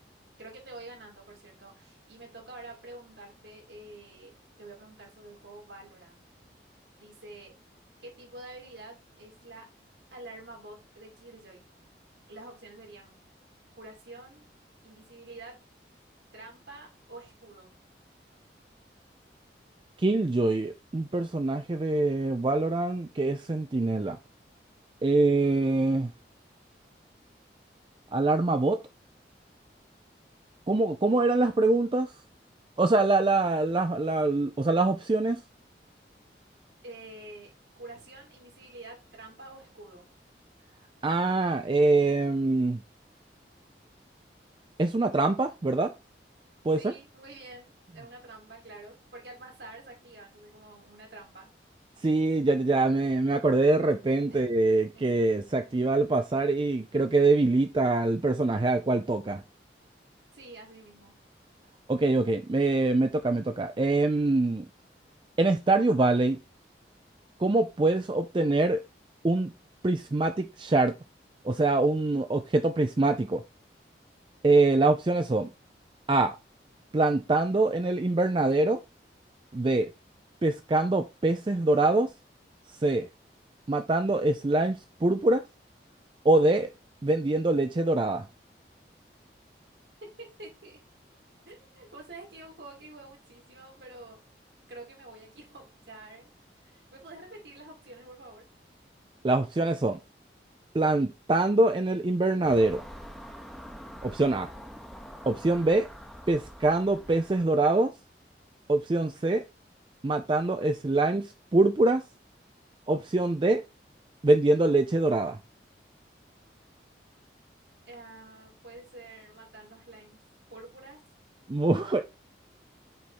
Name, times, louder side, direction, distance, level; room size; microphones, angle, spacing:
voice 1, 0.4-4.3 4.6-6.2 7.0-7.5 8.0-9.7 10.1-11.6 12.3-13.2 13.8-14.4 14.8-15.6 16.3-17.7 36.8-37.5 37.7-40.1 46.8-51.5 54.3-55.1 60.3-61.1 90.2-90.8 91.5-94.2 94.7-96.3 96.6-98.5 117.9-120.2 120.5-121.0, right 2 dB, 85° right, 3.2 m, -48 dB
voice 2, 20.0-24.2 25.0-26.1 28.1-28.8 30.7-32.1 32.8-35.4 41.0-42.8 44.8-45.9 46.6-46.9 52.0-59.4 61.9-64.7 65.4-66.4 67.4-68.8 69.2-69.5 69.8-71.0 71.4-73.4 74.4-75.5 76.1-76.4 76.9-78.8 79.5-79.9 80.4-82.1 82.7-83.1 83.7-85.4 86.2-86.7 87.0-88.3 99.2-100.0 100.7-102.8 104.0-104.5 105.3-105.9 106.3-107.9 108.7-109.4 110.0-112.0 112.9-113.6 114.2-115.4 121.5-122.0, right 2 dB, 25° right, 0.4 m, -24 dB
Car passing by / Engine, 102.4-107.4, equal, ahead, 0.7 m, -45 dB
7.5 x 3.5 x 4.2 m
head